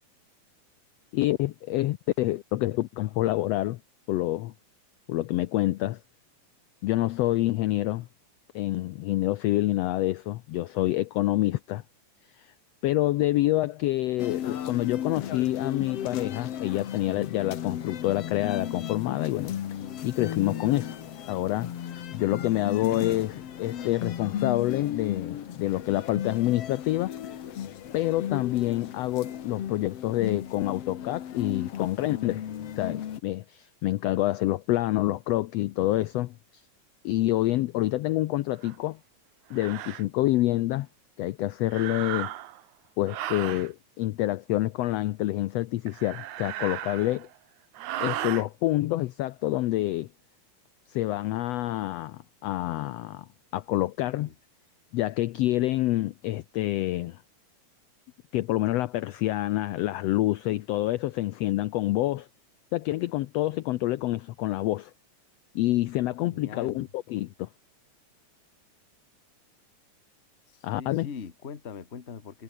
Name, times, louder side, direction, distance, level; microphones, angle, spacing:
voice 1, 1.1-3.8 4.1-4.5 5.1-6.0 6.8-8.1 8.5-11.8 12.4-12.5 12.8-21.0 21.3-21.7 22.1-27.3 27.9-32.5 32.8-36.6 37.0-39.0 39.5-40.9 41.2-42.3 43.0-47.3 48.0-50.1 50.9-53.2 53.5-54.3 54.9-57.2 58.3-62.3 62.7-64.9 65.5-67.5 70.6-71.1, left 16 dB, 80° left, 1.4 m, -27 dB
sound 1, 14.2-33.2, left 10 dB, 55° left, 2.3 m, -35 dB
sound 2, 38.6-38.8 39.5-40.0 41.7-42.6 43.1-43.7 45.9-47.3 47.8-48.5, right 13 dB, 70° right, 2.5 m, -35 dB
voice 2, 66.3-66.9 70.5-72.4, left 6 dB, 35° left, 1.1 m, -41 dB
omnidirectional pair, 3.6 m